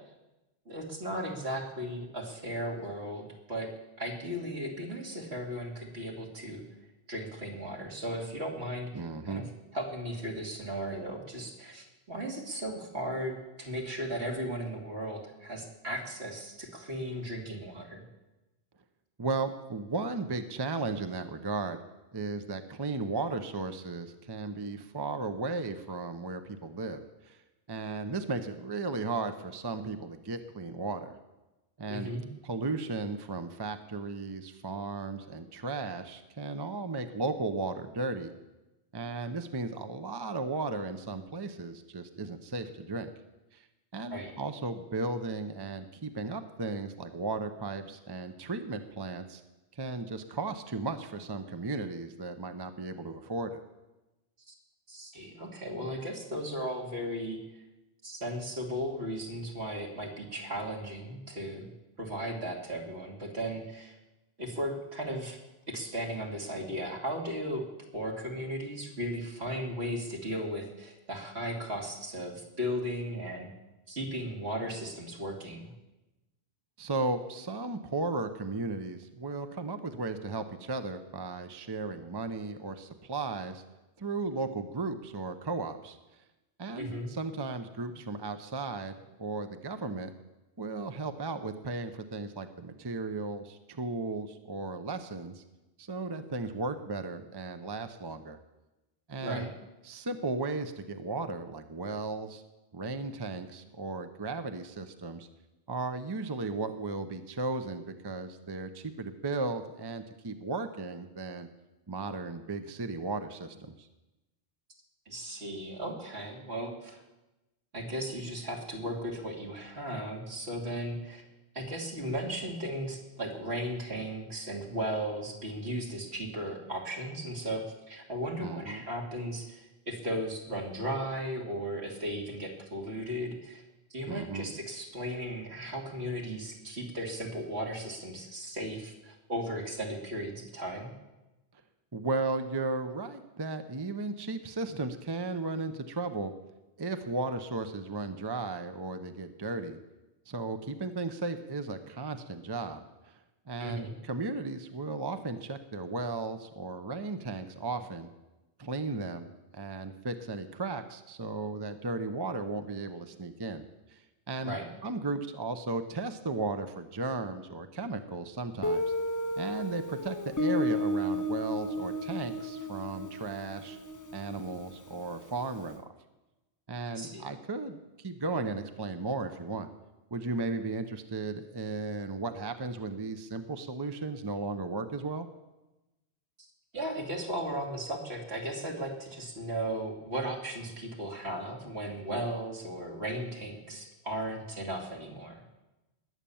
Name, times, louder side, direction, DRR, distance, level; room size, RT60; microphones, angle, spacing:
voice 1, 0.7-3.7 4.0-6.6 7.1-9.4 9.7-18.0 31.9-32.3 44.1-44.3 54.5-54.6 54.9-57.4 58.0-61.7 62.0-63.9 64.4-65.4 65.7-67.6 67.9-73.5 73.9-75.7 86.8-87.1 99.2-99.5 115.1-117.0 117.7-121.2 121.5-133.6 133.9-140.9 153.6-154.0 164.4-164.7 176.9-177.2 186.4-186.5 186.7-195.4, equal, 70° right, 0 dB, 3.0 m, -36 dB
voice 2, 8.9-9.4 19.2-21.8 22.1-27.4 27.7-31.2 31.8-32.1 32.4-38.3 38.9-43.1 43.5-43.6 43.9-49.4 49.8-53.6 76.8-83.6 84.0-86.0 86.6-90.1 90.6-95.4 95.8-98.4 99.1-99.5 99.8-102.4 102.7-105.3 105.7-111.5 111.9-113.9 128.4-128.8 134.1-134.5 141.9-146.3 146.8-149.8 150.3-153.2 153.5-158.1 158.6-163.6 163.9-164.0 164.3-168.9 169.4-173.8 174.1-175.9 176.7-179.7 180.1-185.3, right 3 dB, 25° right, 9 dB, 0.7 m, -35 dB
Guitar, 168.6-175.3, left 1 dB, 20° left, 0.6 m, -33 dB
20.5 x 8.8 x 7.1 m, 1.0 s
omnidirectional pair, 1.1 m